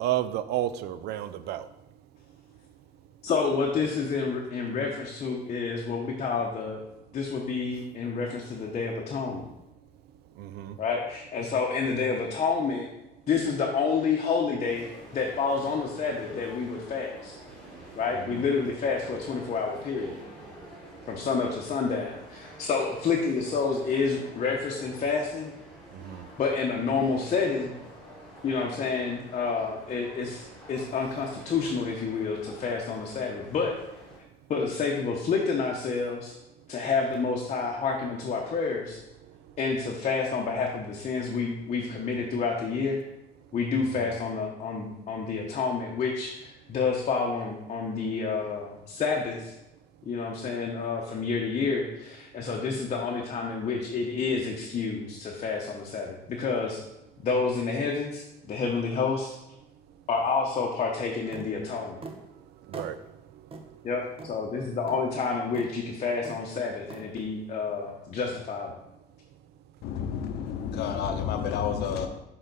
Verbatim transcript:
of the altar round about. So what this is in, in reference to is what we call the, this would be in reference to the Day of Atonement, mm-hmm. right? And so in the Day of Atonement, this is the only holy day that falls on the Sabbath that we would fast, right? We literally fast for a twenty-four hour period from sunup to sundown. So afflicting the souls is referencing fasting, mm-hmm. but in a normal setting, you know what I'm saying, uh, it, it's it's unconstitutional, if you will, to fast on the Sabbath. But for the sake of afflicting ourselves, to have the Most High hearken to our prayers, and to fast on behalf of the sins we, we've committed throughout the year, we do fast on the on, on the atonement, which does fall on, on the uh, Sabbath, you know what I'm saying, uh, from year to year. And so this is the only time in which it is excused to fast on the Sabbath, because those in the heavens, the heavenly hosts, are also partaking in the atonement. Right. Yep. So this is the only time in which you can fast on Sabbath and it be uh, justified. God, my bad. I was uh,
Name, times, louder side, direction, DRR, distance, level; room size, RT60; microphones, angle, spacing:
voice 1, 0.0-1.6 10.4-10.7 18.1-18.4 26.0-26.2 44.0-44.1 62.7-63.0, right 13 dB, 75° right, 12 dB, 0.4 m, -31 dB
voice 2, 3.2-6.8 7.1-9.5 10.8-12.9 13.3-17.4 17.9-20.2 21.1-25.5 26.4-27.7 28.4-33.7 34.5-36.3 36.7-39.0 39.6-43.0 43.5-49.5 50.0-56.8 57.2-59.4 60.1-62.0 63.8-68.8, left 5 dB, 45° left, -1 dB, 0.8 m, -29 dB
sound 1, 14.6-34.2, equal, 5° left, 2.2 m, -48 dB
sound 2, 61.3-61.5 62.0-62.2 62.7-62.9 63.5-63.7 64.2-64.4 64.9-65.0 65.5-65.7 66.2-66.4 66.9-67.1, right 3 dB, 35° right, 0.8 m, -41 dB
voice 3, 69.8-72.1, left 7 dB, 75° left, 7 dB, 0.7 m, -30 dB
6.3 x 3.9 x 4.0 m, 0.92 s
cardioid pair, 110°, 17 cm